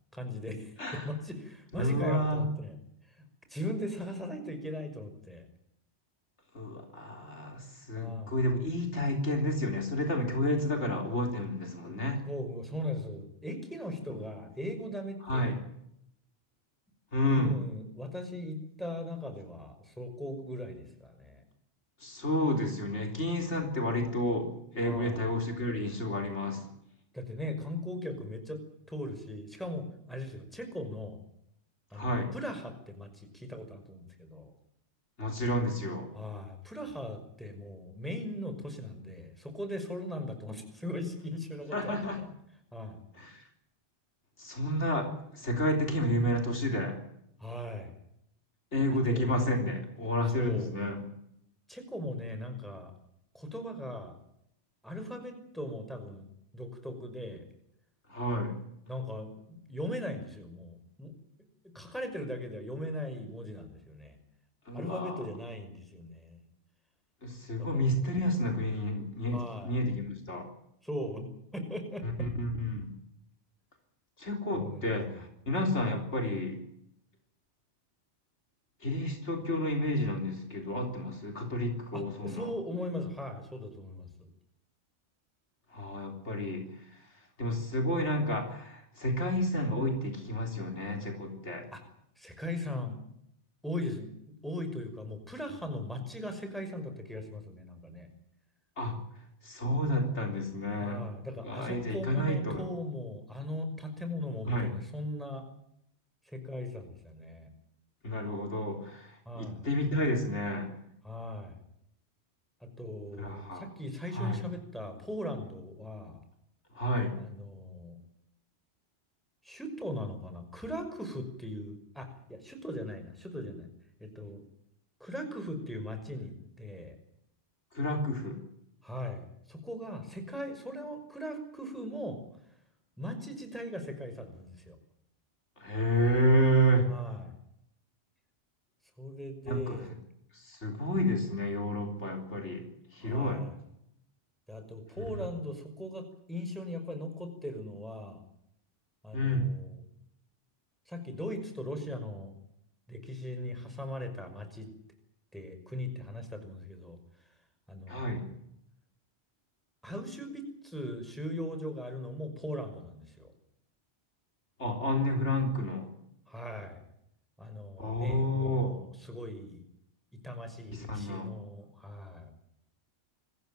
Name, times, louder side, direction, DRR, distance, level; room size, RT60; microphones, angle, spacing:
voice 1, 0.1-2.8 3.5-5.5 8.0-8.3 12.3-15.6 17.4-21.4 24.8-25.2 27.1-28.6 28.9-31.2 31.9-34.5 36.1-42.3 42.7-43.0 47.4-47.9 49.1-49.4 50.4-50.8 51.7-52.9 53.3-54.2 54.8-57.4 58.9-61.1 61.6-64.2 64.7-66.4 67.6-68.1 69.3-69.7 70.8-72.3 74.5-75.2 81.9-84.1 91.7-91.8 92.2-93.0 93.6-94.1 94.4-98.1 100.8-105.4 106.3-107.5 109.3-109.7 111.0-111.6 112.6-116.2 117.2-118.0 119.4-123.7 124.0-124.5 125.0-127.0 128.8-132.2 133.0-134.8 136.9-137.3 139.0-139.9 143.0-143.5 144.5-148.2 149.0-149.8 150.9-152.3 152.9-154.7 155.3-157.0 157.7-158.3 159.8-163.3 166.3-166.8 167.4-169.6 170.1-172.3, left 1 dB, ahead, 6 dB, 5.7 m, -39 dB
voice 2, 0.8-1.1 1.8-2.4 6.5-12.3 15.2-15.6 17.1-17.6 22.0-26.7 31.9-32.3 35.2-36.1 41.7-42.2 43.1-43.5 44.4-47.0 48.7-51.0 58.1-58.5 64.7-65.2 67.2-70.5 72.0-72.9 74.2-76.6 78.8-82.5 85.7-87.0 87.4-91.7 98.8-99.0 99.4-101.0 101.4-102.6 104.5-104.7 108.0-110.7 113.2-113.7 114.1-114.4 116.7-117.2 127.7-128.4 135.6-136.9 139.5-139.8 140.3-143.4 149.1-149.5 157.9-158.3 164.6-165.9 167.8-168.8 170.7-171.3, left 1 dB, 80° left, 3 dB, 4.2 m, -30 dB
25.0 x 15.0 x 9.2 m, 0.75 s
omnidirectional pair, 1.2 m